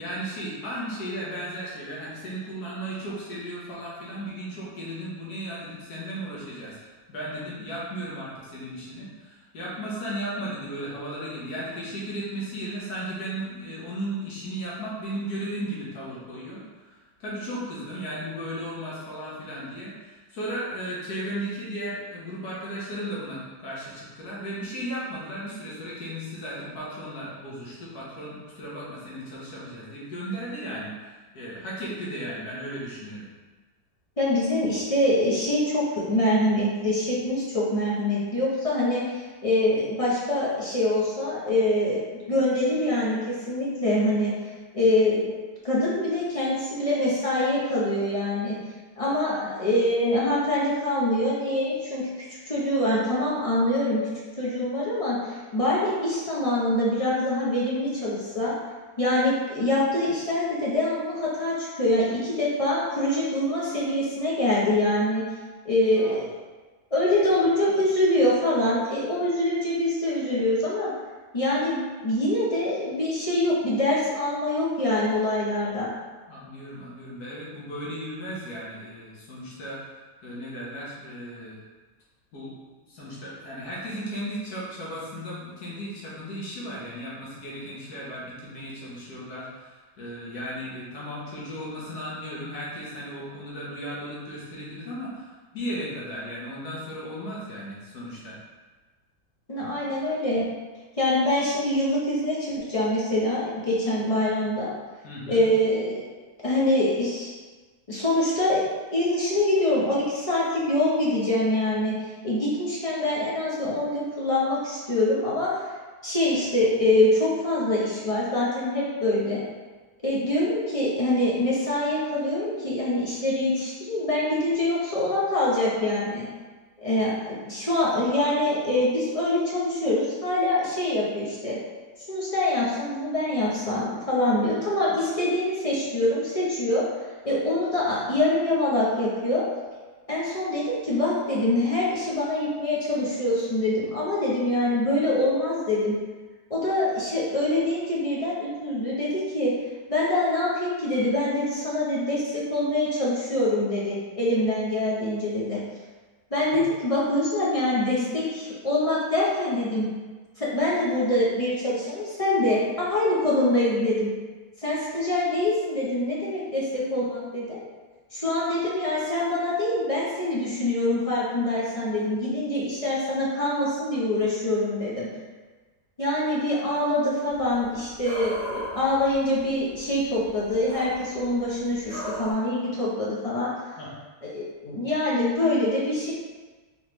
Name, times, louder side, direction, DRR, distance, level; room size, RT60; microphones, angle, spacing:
voice 1, 0.0-33.3 65.9-66.2 76.3-79.8 80.2-81.6 82.3-82.5 82.9-98.4 105.0-105.4 156.5-156.6 183.8-184.0, equal, 90° left, -6 dB, 1.6 m, -35 dB
voice 2, 34.2-42.0 42.3-44.3 44.7-45.2 45.6-48.6 49.0-52.1 52.5-54.0 54.4-58.5 59.0-65.2 65.6-66.3 66.9-70.9 71.3-75.9 99.5-100.4 101.0-104.7 105.3-106.0 106.4-107.3 107.9-108.6 108.9-111.9 112.2-115.6 116.0-119.4 120.0-126.3 126.8-131.6 132.1-136.8 137.2-139.4 140.1-146.0 146.5-149.5 149.9-155.6 156.3-159.9 160.4-164.1 164.6-167.6 168.1-175.1 176.0-183.5 184.3-186.1, left 1 dB, 35° left, -6 dB, 0.6 m, -24 dB
sound 1, 177.3-182.3, equal, 5° left, 1.2 m, -39 dB
3.9 x 3.2 x 3.0 m, 1.3 s
omnidirectional pair, 1.6 m